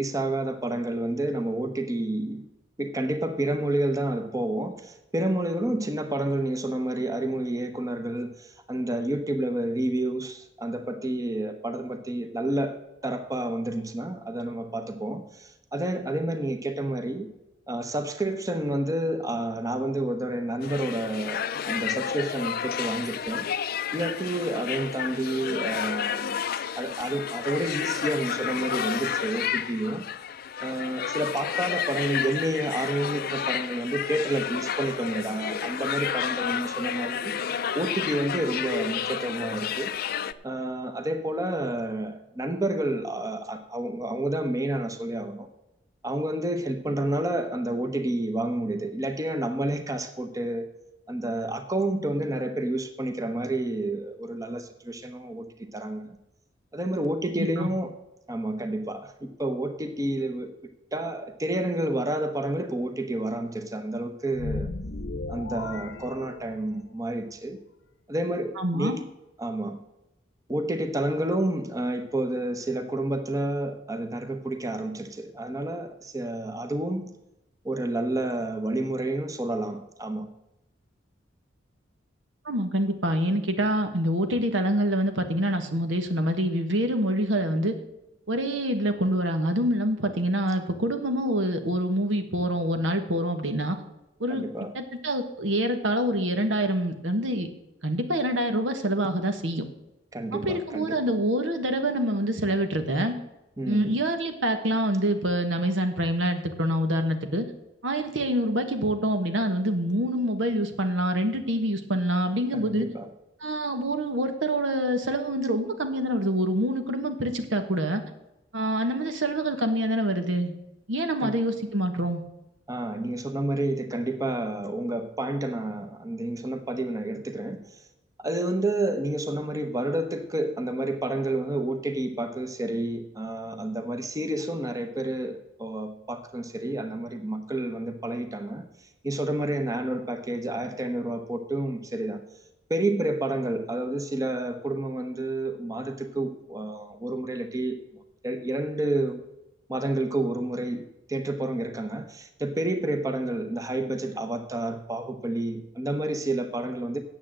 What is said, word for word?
Release ஆகாத படங்கள் வந்து நம்ம ஓடிடி கண்டிப்பா பிற மொழிகள் தான் அது போகும். பிற மொழிகளும் சின்ன படங்கள் நீங்க சொன்ன மாரி அறிமுக இயக்குனர்கள், அந்த யூடியூப்ல வர ரிவ்யூஸ் அத பத்தி படம் பத்தி நல்ல தரப்பா வந்துருந்துச்சுன்னா, அத நம்ம பார்த்துப்போம். அதே அதே மாரி நீங்க கேட்ட மாரி அ சப்ஸ்கிரிப்ஷன் வந்து அ நான் வந்து ஒருத்தர் என் நண்பரோட அந்த சப்ஸ்கிரிப்ஷன் போட்டு வாங்கியிருக்கேன். இல்லாட்டி அதையும் தாண்டி அ அது அது அதோட ஈஸியா நீங்க சொன்ன மாரி வந்துருச்சு ஓடிடியும். அ சில பார்க்காத படங்கள் எண்ணெய ஆர்வம் இருக்கிற படங்கள் வந்து தியேட்டர்ல மிஸ் பண்ணிக்க மாட்டாங்க. அந்த மாரி படங்கள் நீங்க சொன்ன மாதிரி ஓடிடி வந்து ரொம்ப முக்கியத்துவமா இருக்கு. அ அதேபோல நண்பர்கள் அ அவங்க அவங்க தான் மெயினா நான் சொல்லி ஆகணும். அவங்க வந்து ஹெல்ப் பண்றனால அந்த ஓடிடி வாங்க முடியுது. இல்லாட்டினா நம்மளே காசு போட்டு அந்த அக்கவுண்ட் வந்து நெறைய பேர் யூஸ் பண்ணிக்கிற மாரி ஒரு நல்ல சிச்சுவேஷனும் ஓடிடி தராங்க. அதே மாரி ஓடிடிலயும் ஆமா கண்டிப்பா. இப்ப ஓடிடி விட்டா திரையரங்குகள் வராத படங்கள் இப்ப ஓடிடி வர ஆரம்பிச்சுருச்சு. அந்த அளவுக்கு அந்த கொரோனா டைம் மாறிடுச்சு. அதே மாரி ஆமா. நீ ஆமா. ஓடிடி தளங்களும் அ இப்போது சில குடும்பத்தில அது நெறைய பேர் புடிக்க ஆரம்பிச்சுருச்சு. அதனால ச அதுவும் ஒரு நல்ல வழிமுறைன்னு சொல்லலாம். ஆமா. ஆமா, கண்டிப்பா. ஏன்னு கேட்டா, இந்த ஓடிடி தளங்கள்ல வந்து பார்த்தீங்கன்னா, நான் சு முதலே சொன்ன மாதிரி வெவ்வேறு மொழிகள வந்து ஒரே இதுல கொண்டு வராங்க. அதுவும் இல்லாம பார்த்தீங்கன்னா, இப்ப குடும்பமா ஒரு ஒரு மூவி போறோம், ஒரு நாள் போறோம் அப்டின்னா, ஒரு கண்டிப்பா. கிட்டத்தட்ட ஏறத்தாழ ஒரு இரண்டாயிரம் வந்து கண்டிப்பா ரூ. இரண்டாயிரம் செலவாக தான் செய்யும். அப்படி கண்டிப்பா, இருக்கும்போது அந்த கண்டிப்பா. ஒரு தடவ நம்ம வந்து செலவிடுறத, ம் ம். இயர்லி பேக்லாம் வந்து இப்ப இந்த அமேசான் பிரைம்லாம் எடுத்துக்கிட்டோம்னா உதாரணத்துக்கு, ரூ. ஆயிரத்தி ஐநூறு போட்டோம் அப்டின்னா, அது வந்து மூணு மொபைல் யூஸ் பண்ணலாம், ரெண்டு டிவி யூஸ் பண்ணலாம் அப்படிங்கும்போது, கண்டிப்பா. ஆ ஒரு ஒருத்தரோட செலவு வந்து ரொம்ப கம்மியா தானே வருது. ஒரு மூணு குடும்பம் பிரிச்சுக்கிட்டா கூட, ஆ அந்த மாதிரி செலவுகள் கம்மியா தானே வருது. ஏன் நம்ம கண் அத யோசிக்க மாட்றோம்? ஆ நீங்க சொன்ன மாரி இது கண்டிப்பா உங்க பாயிண்ட்ட நான் அந்த நீங்க சொன்ன பதிவ நான் எடுத்துக்கிறேன். அது வந்து நீங்க சொன்ன மாரி வருடத்துக்கு அந்த மாரி படங்கள் வந்து ஓடிடி பார்க்கறது சரி, அ அந்த மாரி சீரிஸும் நெறைய பேரு இப்போ பார்க்கறதும் சரி, அந்த மாரி மக்கள் வந்து பழகிட்டாங்க. நீங்க சொல்ற மாரி அந்த ஆனுவல் பேக்கேஜ் ரூ. ஆயிரத்தி ஐநூறு போட்டும் சரிதான். பெரிய பெரிய படங்கள் அதாவது சில குடும்பம் வந்து மாதத்துக்கு அ ஒரு முறை இல்லாட்டி இரண்டு மாதங்களுக்கு ஒரு முறை தியேட்டர் போறவங்க இருக்காங்க. இந்த பெரிய பெரிய படங்கள் இந்த ஹை பட்ஜெட் அவத்தார், பாகுபலி அந்த மாரி சில படங்கள் வந்து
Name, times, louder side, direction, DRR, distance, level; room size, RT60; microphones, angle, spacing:
voice 1, 0.0-2.5 2.8-17.3 17.7-23.5 23.9-26.4 26.7-30.0 30.6-37.3 37.7-39.9 40.4-45.5 46.0-50.7 51.1-56.2 56.7-57.9 58.3-60.5 60.9-64.7 65.3-67.6 68.1-69.0 69.4-69.8 70.5-77.1 77.6-80.3 94.3-94.7 100.1-101.1 103.6-104.0 112.5-113.1 121.2-121.3 122.7-127.7 128.2-138.7 139.0-142.2 142.7-149.2 149.7-157.0, right 1 dB, 20° right, 7 dB, 0.9 m, -29 dB
sound 1, 20.6-40.3, left 8 dB, 50° left, 0.4 m, -31 dB
voice 2, 57.4-57.7 68.6-69.0 82.4-87.7 88.3-93.8 94.2-94.4 94.7-97.5 97.8-99.7 100.3-103.2 103.7-107.4 107.8-112.9 113.4-118.0 118.5-120.5 120.9-122.2, right 1 dB, 85° right, 7 dB, 1.4 m, -26 dB
sound 2, 64.3-66.9, left 3 dB, 80° left, 0.8 m, -35 dB
9.4 x 7.4 x 7.6 m, 0.90 s
head